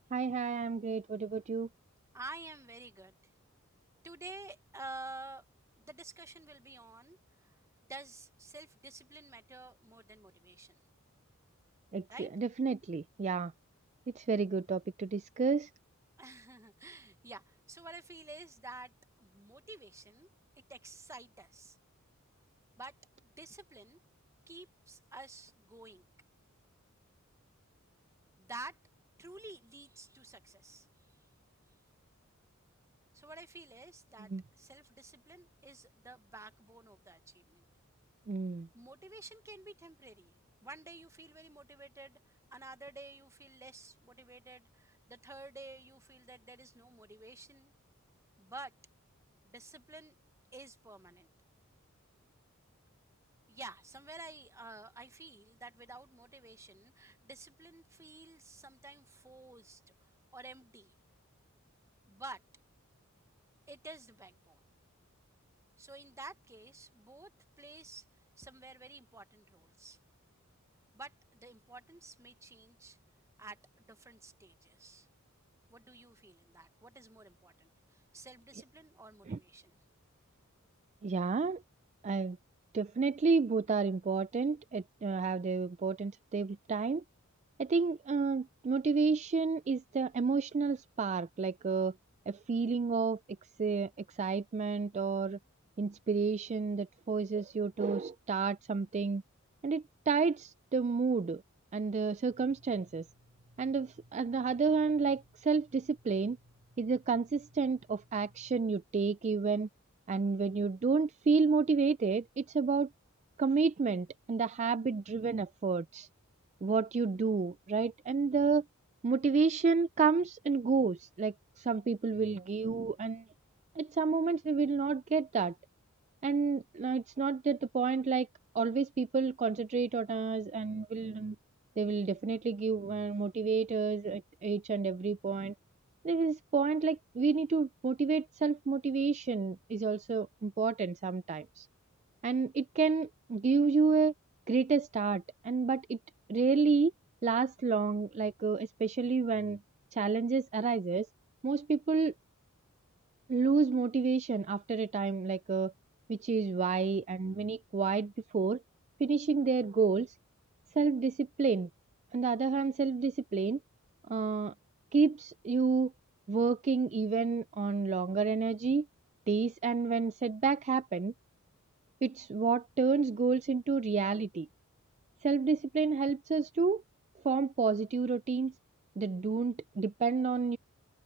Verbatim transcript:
Hi, hi, I'm great. What about you? I am very good. Today, uh, the discussion will be on, does self discipline matter more than motivation? Ex- Right? Definitely. Yeah, it's very good topic to discuss. Yeah. So, what I feel is that motivation, it excites us, but discipline keeps us going. That truly leads to success. So, what I feel is that Mm, self discipline is the backbone of the achievement. mm, Motivation can be temporary. One day you feel very motivated, another day you feel less motivated, the third day you feel that there is no motivation. But discipline is permanent. Yeah, somewhere I uh, I feel that without motivation, discipline feels sometimes forced or empty, but it is the backbone. So in that case, both plays somewhere very important roles, but the importance may change at different stages. What do you feel in that? What is more important, self discipline or motivation? Yeah, I definitely both are important. It uh, have the importance of their time. I think uh, motivation is the emotional spark, like a, a feeling of ex- excitement or inspiration that forces you to start something, and it tides the mood and the circumstances. And if, on the other hand, like self discipline is a consistent of action you take even and when you don't feel motivated. It's about commitment and the habit driven efforts what you do, right? And the motivation comes and goes, like some people will give and at some moments we will not get that. And uh, it's not that the point, like always people concentrate on us and will they will definitely give uh, motivate us at each and every point. There is point like we need to motivate. Self motivation is also important sometimes, and it can give you a greater start, and but it rarely lasts long, like uh, especially when challenges arises. Most people lose motivation after a time, like uh, which is why and many quite before finishing their goals. Self discipline, on the other hand, self discipline uh, keeps you working even on longer energy days, and when setback happen, it's what turns goals into reality. Self discipline helps us to form positive routines that don't depend on you.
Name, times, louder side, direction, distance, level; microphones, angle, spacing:
voice 1, 0.1-1.7 11.9-13.5 14.1-15.7 34.3-34.4 38.3-38.7 79.3-79.4 81.0-81.6 82.0-82.4 82.7-87.0 87.6-91.9 92.3-95.4 95.8-99.2 99.6-101.4 101.7-103.1 103.6-106.4 106.8-109.7 110.1-112.9 113.4-116.1 116.6-118.7 119.0-123.3 123.8-125.6 126.2-128.3 128.5-131.4 131.8-135.5 136.0-141.7 142.2-144.1 144.5-146.0 146.3-146.9 147.2-149.6 149.9-151.1 151.4-152.1 153.3-155.7 156.1-158.6 159.0-160.2 160.7-161.7 162.1-163.6 164.1-164.5 164.9-165.9 166.3-168.9 169.3-171.1 172.0-174.5 175.2-176.8 177.2-178.5 179.0-180.6, right 5 dB, 35° right, 0.3 m, -30 dB
voice 2, 2.1-3.1 4.0-5.4 5.8-7.2 7.4-7.5 7.9-10.8 12.1-12.3 16.2-20.3 20.7-21.8 22.8-22.9 23.2-24.0 24.5-26.1 28.4-28.8 29.2-31.2 33.1-34.3 34.6-37.7 38.7-40.3 40.6-42.2 42.5-47.7 48.4-48.7 49.4-50.1 50.5-51.3 53.5-59.8 60.3-60.9 62.1-62.4 63.7-64.6 65.8-67.3 67.6-68.1 68.4-70.0 70.9-73.0 73.4-75.1 75.7-79.7, right 2 dB, 15° right, 1.2 m, -50 dB
sound 1, 102.3-108.7, equal, 65° right, 4.8 m, -63 dB
head